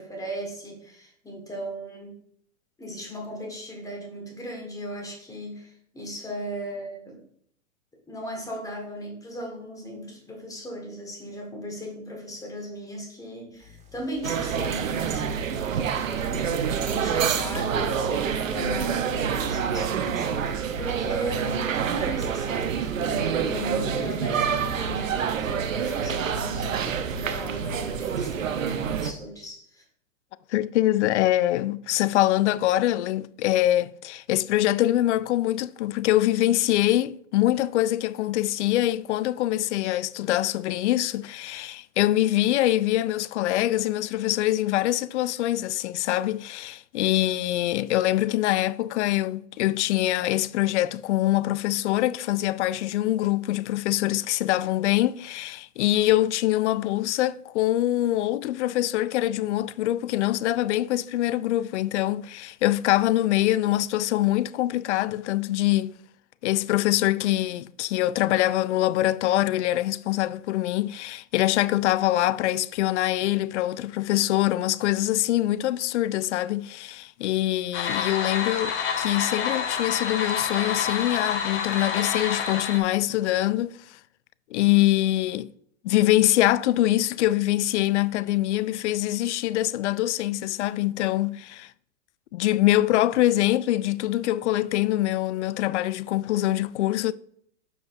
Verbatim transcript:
oferece, então existe uma competitividade muito grande. Eu acho que isso é, não é saudável nem para os alunos, nem para os professores. Assim, eu já conversei com professoras minhas que também percebem assim, Certeza. É, você falando agora, eu lem- é, esse projeto ele me marcou muito porque eu vivenciei muita coisa que acontecia e quando eu comecei a estudar sobre isso, eu me via e via meus colegas e meus professores em várias situações assim, sabe? E eu lembro que na época eu, eu tinha esse projeto com uma professora que fazia parte de um grupo de professores que se davam bem. E eu tinha uma bolsa com outro professor que era de um outro grupo que não se dava bem com esse primeiro grupo. Então, eu ficava no meio numa situação muito complicada, tanto de esse professor que, que eu trabalhava no laboratório, ele era responsável por mim, ele achar que eu tava lá para espionar ele para outra professora, umas coisas assim muito absurdas, sabe? E, e eu lembro que sempre tinha sido meu sonho assim, a me tornar docente, continuar estudando. E vivenciar tudo isso que eu vivenciei na academia me fez desistir dessa da docência, sabe? Então, de meu próprio exemplo e de tudo que eu coletei no meu, no meu trabalho de conclusão de curso,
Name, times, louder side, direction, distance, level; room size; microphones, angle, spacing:
voice 1, 0.0-2.2 2.8-7.2 8.1-15.7 16.1-29.8, equal, 10° left, 1.8 m, -37 dB
sound 1, 13.6-28.0, right 1 dB, 20° right, 1.0 m, -40 dB
sound 2, 14.2-29.1, right 7 dB, 85° right, 0.8 m, -27 dB
voice 2, 30.5-65.9 66.4-83.8 84.5-85.5 85.8-91.7 92.3-97.1, left 15 dB, 60° left, 0.5 m, -24 dB
sound 3, 77.7-82.8, left 6 dB, 30° left, 1.1 m, -28 dB
7.1 x 6.0 x 2.7 m
hypercardioid pair, 120°, 39 cm